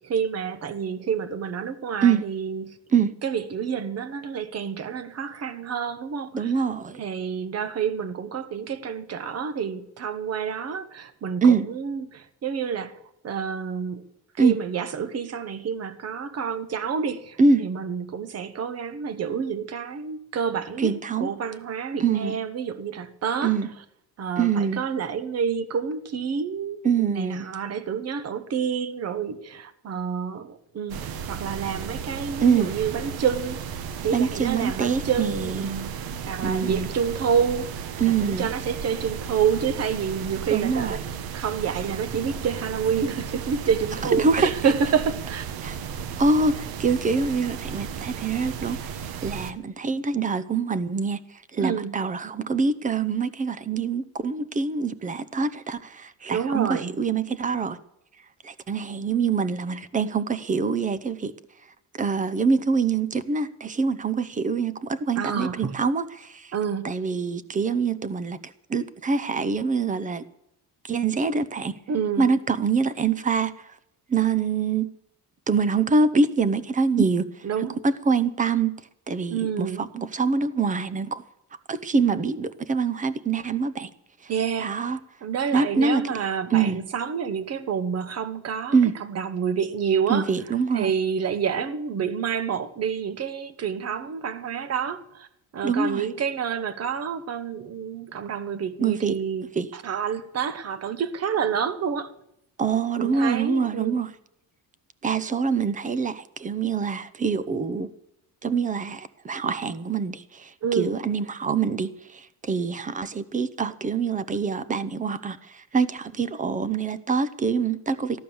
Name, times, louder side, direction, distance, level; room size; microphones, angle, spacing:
voice 1, 0.1-2.6 3.2-6.5 7.0-13.0 13.2-14.0 14.4-20.9 21.2-23.5 24.2-33.6 34.0-35.9 36.3-37.9 38.2-45.5 51.6-51.9 56.3-56.9 65.2-65.7 66.5-66.9 71.9-72.3 77.4-77.8 79.3-79.8 84.3-90.3 90.7-95.3 95.5-99.4 99.7-102.1 103.0-104.0 110.6-110.9, right 7 dB, 40° right, 1.0 m, -28 dB
voice 2, 6.3-7.0 11.4-11.7 14.4-14.6 17.4-17.7 20.8-21.3 22.0-22.4 23.4-23.7 24.4-24.8 26.8-27.5 32.4-32.7 34.1-35.7 36.4-36.9 38.0-38.5 40.5-41.0 44.2-44.5 45.6-45.8 46.2-48.8 49.2-51.2 51.5-57.8 58.4-61.3 61.9-66.5 66.8-68.4 68.7-70.2 70.9-71.7 72.2-73.5 74.1-74.9 75.5-77.3 77.8-78.8 79.1-81.2 81.7-83.9 84.6-85.0 85.5-86.1 86.5-86.8 88.7-88.9 90.1-90.9 95.6-96.1 98.8-99.2 99.6-99.7 102.6-104.1 105.0-107.9 108.4-118.2, right 5 dB, 20° right, 0.6 m, -24 dB
sound 1, 30.9-49.5, right 7 dB, 70° right, 1.1 m, -34 dB
14.5 x 11.0 x 7.0 m
cardioid pair, 150°, 37 cm